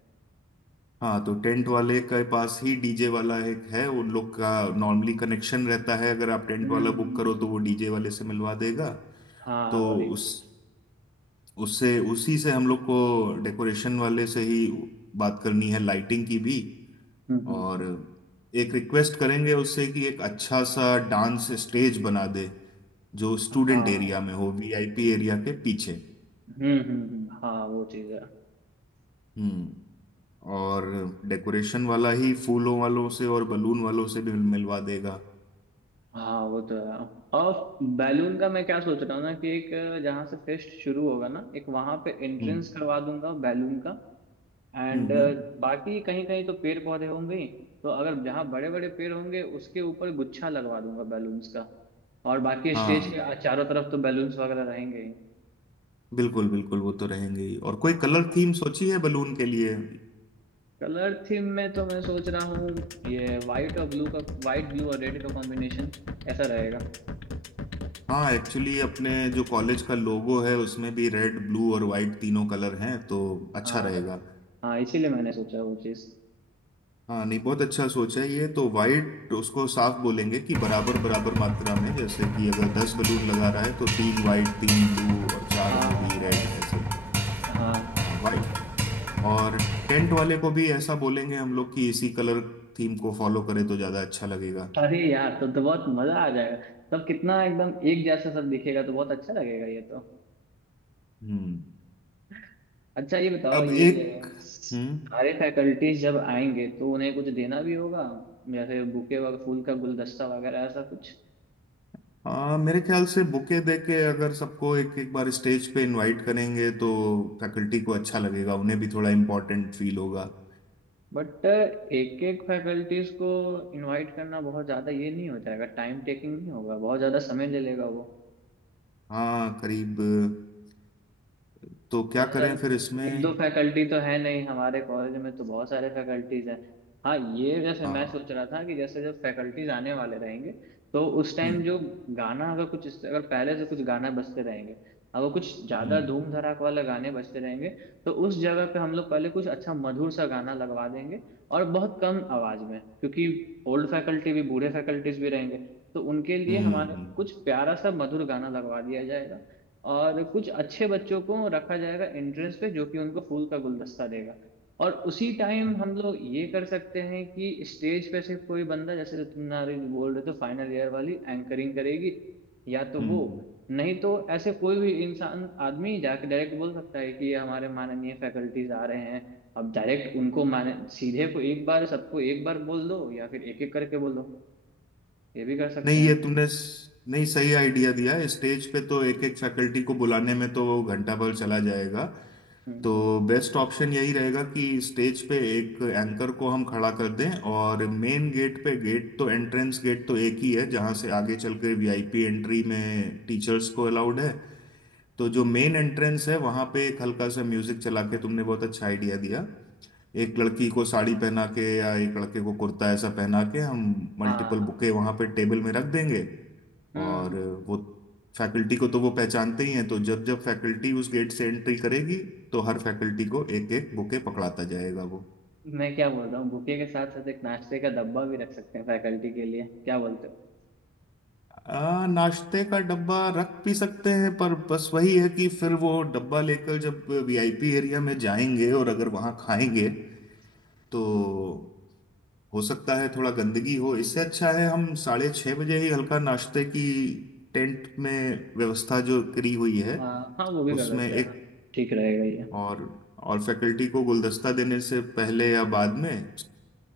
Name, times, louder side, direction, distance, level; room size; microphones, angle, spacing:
voice 1, 1.0-9.0 9.7-10.4 11.6-14.9 15.1-16.7 17.5-18.1 18.5-22.6 23.1-26.0 29.4-29.7 30.4-35.2 42.4-42.6 44.9-45.3 52.7-53.1 56.1-59.9 68.1-74.2 77.1-86.9 88.0-88.5 89.2-94.7 101.2-101.6 103.5-104.0 104.7-105.0 112.2-120.3 129.1-130.4 131.9-133.2 137.8-138.0 141.4-141.6 145.8-146.0 156.5-157.1 173.0-173.4 185.8-192.2 192.8-204.4 205.2-209.5 210.1-216.3 217.0-217.8 218.3-225.2 231.6-240.0 240.9-241.7 242.5-247.2 247.5-250.0 250.7-251.3 252.5-252.9 253.2-256.4, left 2 dB, 20° left, 0.8 m, -26 dB
voice 2, 6.6-7.2 9.4-10.1 17.3-17.7 23.7-24.1 26.6-28.3 36.1-44.0 44.7-47.5 47.8-51.7 52.2-55.2 60.8-65.9 66.3-66.8 73.6-74.0 74.6-76.1 85.7-86.6 87.5-87.9 94.7-100.0 102.3-102.5 103.0-104.8 105.1-111.1 121.1-128.1 132.2-132.6 133.0-136.6 137.0-140.6 140.9-144.7 145.1-147.7 148.1-151.2 151.5-155.6 155.9-159.4 159.8-164.3 164.8-172.2 172.7-173.4 173.7-179.2 179.6-184.3 185.3-186.1 192.7-193.1 214.2-214.6 216.9-217.4 225.6-228.5 228.7-230.3 250.0-251.3 251.7-252.5, right 3 dB, 45° right, 0.9 m, -28 dB
sound 1, 61.8-69.8, left 2 dB, 65° left, 0.9 m, -35 dB
sound 2, 80.5-90.3, right 1 dB, 10° right, 1.0 m, -29 dB
29.0 x 24.0 x 7.2 m
head